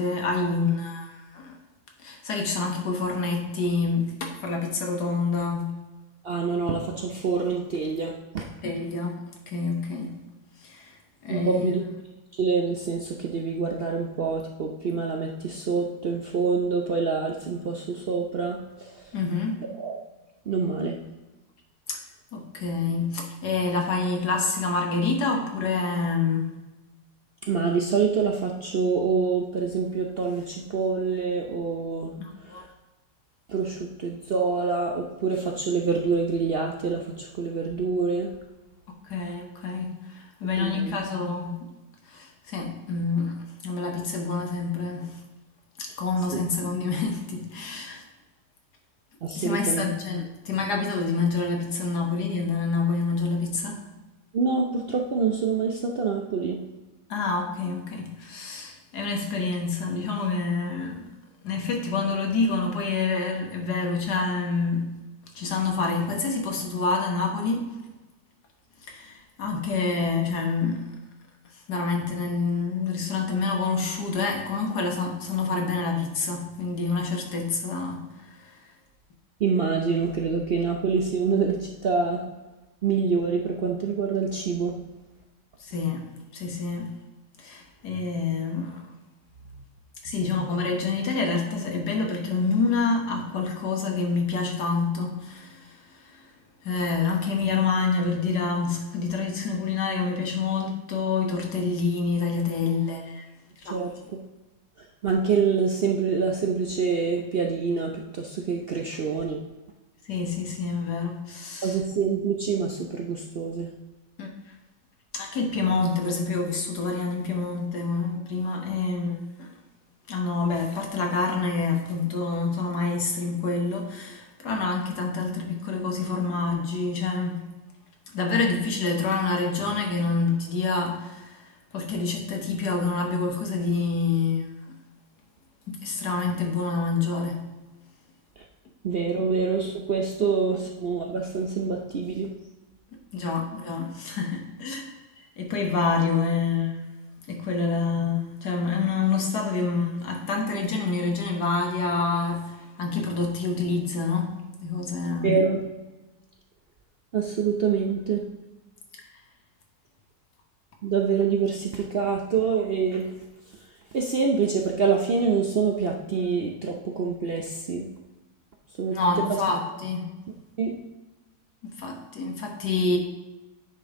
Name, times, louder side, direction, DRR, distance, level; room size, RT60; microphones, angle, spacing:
voice 1, 0.0-1.6 2.0-4.1 4.4-5.7 8.6-10.2 10.6-11.0 11.2-11.8 19.1-19.5 21.9-22.0 22.3-26.5 32.2-32.7 39.1-41.6 42.1-43.3 43.6-45.1 45.8-48.0 49.4-53.8 57.1-61.0 61.4-64.9 65.4-67.7 68.9-70.8 71.7-78.6 85.6-86.0 86.3-86.9 87.4-88.8 90.0-95.8 96.1-96.2 96.6-103.2 103.6-103.8 108.9-109.0 110.1-111.8 114.2-114.3 115.1-119.5 120.1-127.4 128.1-131.4 131.7-134.5 135.7-137.4 143.1-146.8 147.3-154.3 154.6-155.3 168.9-170.0 171.8-173.0, left 4 dB, 75° left, 2 dB, 1.8 m, -27 dB
voice 2, 6.2-8.5 11.3-11.8 12.3-19.1 19.8-20.0 20.5-21.0 27.4-32.2 32.4-32.6 33.5-38.3 40.6-41.0 46.3-46.4 49.2-49.9 54.3-56.6 79.4-82.2 82.8-84.8 103.6-104.2 105.0-109.4 111.6-113.7 138.4-138.5 138.8-142.3 155.2-155.6 157.1-158.2 160.8-163.1 163.9-167.9 168.8-169.4 170.6-170.7, right 5 dB, 60° right, 2 dB, 0.6 m, -26 dB
9.4 x 5.3 x 3.6 m, 1.1 s
omnidirectional pair, 1.7 m